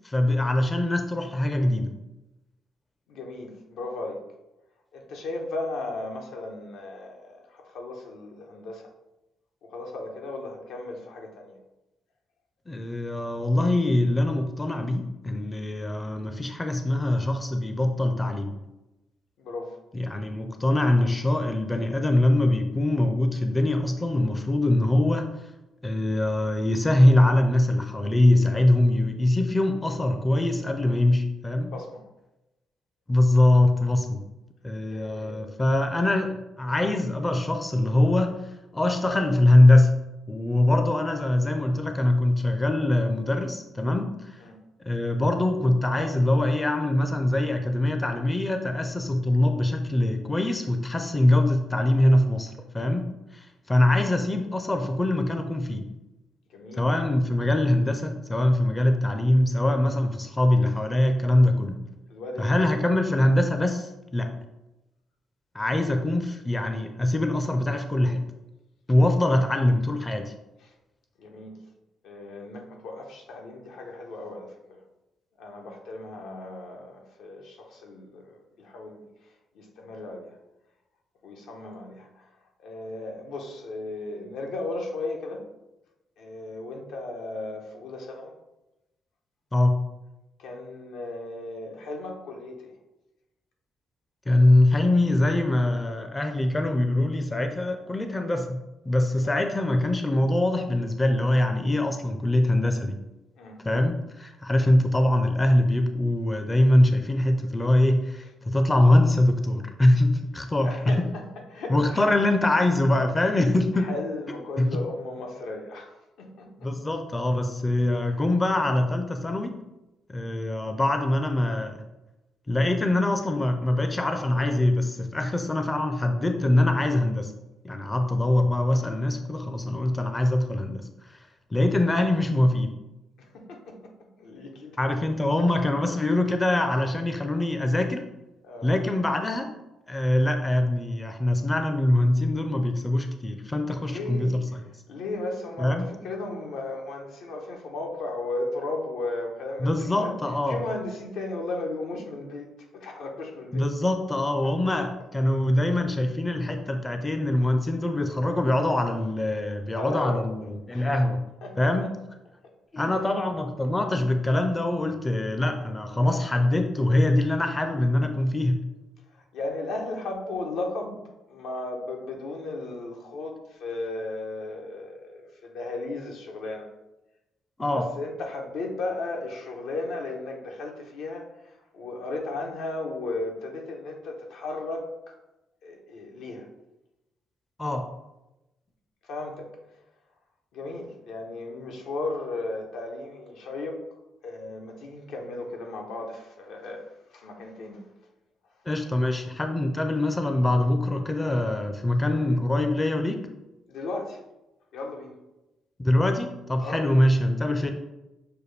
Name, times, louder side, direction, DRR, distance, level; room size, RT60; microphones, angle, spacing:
voice 1, 0.0-1.9 12.7-18.5 19.9-25.3 25.8-31.7 33.1-34.2 34.6-38.4 38.7-39.9 40.3-44.4 44.9-55.8 56.8-61.8 62.4-64.3 65.5-68.2 68.9-70.3 89.5-89.7 94.3-98.6 98.8-103.0 103.7-111.1 111.7-113.9 114.6-114.7 116.6-119.5 120.1-121.8 122.5-127.3 127.6-131.2 131.5-132.7 134.8-138.0 138.6-139.5 139.9-144.4 145.6-145.9 149.6-150.6 153.5-161.2 161.6-161.9 162.7-168.6 177.6-177.9 187.6-187.9 198.7-203.2 205.8-207.7, left 1 dB, 20° left, 6 dB, 0.4 m, -23 dB
voice 2, 3.1-4.2 4.9-8.9 9.6-11.6 19.4-19.8 31.7-32.0 34.9-35.4 44.4-44.6 56.5-56.9 62.1-62.8 70.6-70.7 71.2-71.6 72.0-74.8 75.4-79.1 79.5-80.3 81.2-82.3 82.6-85.4 86.2-88.3 90.4-92.7 99.2-99.4 103.4-103.6 110.6-111.2 111.5-112.2 113.8-116.7 118.0-118.2 133.2-133.9 134.2-134.8 138.4-138.7 143.8-144.4 144.9-150.1 150.5-152.5 152.7-153.7 154.4-154.5 155.3-155.5 159.7-160.2 160.7-160.9 161.4-161.9 169.3-171.0 171.3-176.7 178.0-185.1 185.6-186.5 189.0-189.5 190.5-193.8 194.2-197.9 203.7-204.2 204.7-205.2 206.6-206.8, left 2 dB, 85° left, 1 dB, 0.7 m, -35 dB
6.6 x 2.2 x 3.2 m, 0.97 s
cardioid pair, 90°, 0 cm